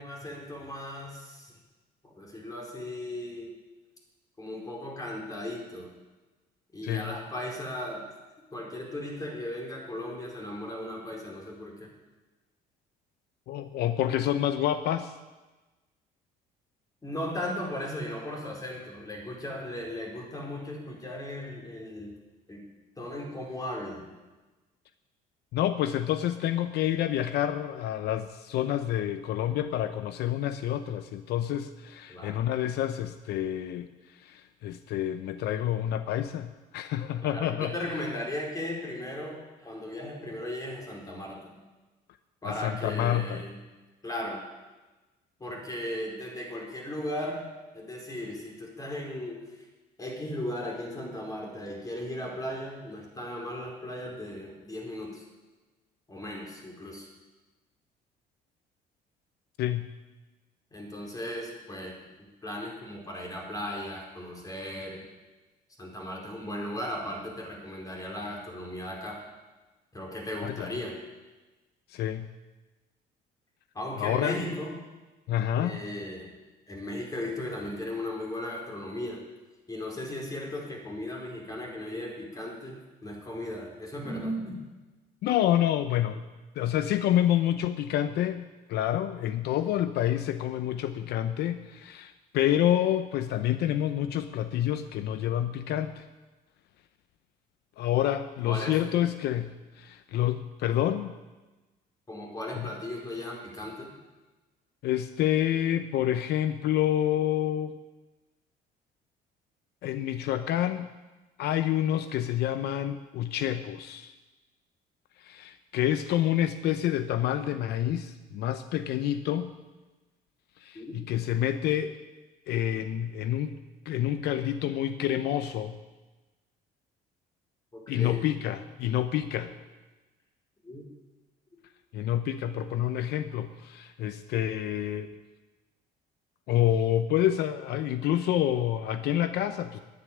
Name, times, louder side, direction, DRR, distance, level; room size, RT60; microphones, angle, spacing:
voice 1, 0.0-1.5 2.0-3.5 4.4-5.9 6.7-8.1 8.5-11.9 17.0-22.2 22.5-22.6 23.0-24.1 32.1-32.4 37.2-41.6 42.4-43.5 44.0-44.5 45.4-47.5 47.7-49.6 50.0-55.2 56.1-57.1 60.7-65.1 65.8-69.2 69.9-71.0 73.7-74.8 75.6-76.3 76.7-79.2 79.7-84.6 98.4-98.8 102.1-103.9 120.7-120.9 127.7-128.3 130.6-130.9, left 1 dB, 20° left, 0 dB, 4.3 m, -37 dB
voice 2, 13.5-15.1 25.5-37.7 42.4-43.4 59.6-59.9 70.4-70.7 71.9-72.3 74.0-74.4 75.3-75.8 85.2-86.2 86.6-88.4 88.7-96.1 97.8-101.1 102.6-102.7 104.8-107.7 109.8-110.9 111.4-114.1 115.2-119.5 120.6-121.9 122.5-123.6 123.9-125.8 127.9-129.5 131.9-135.1 136.5-139.8, left 11 dB, 75° left, 11 dB, 0.7 m, -28 dB
11.0 x 11.0 x 9.9 m, 1.2 s
cardioid pair, 110°, 17 cm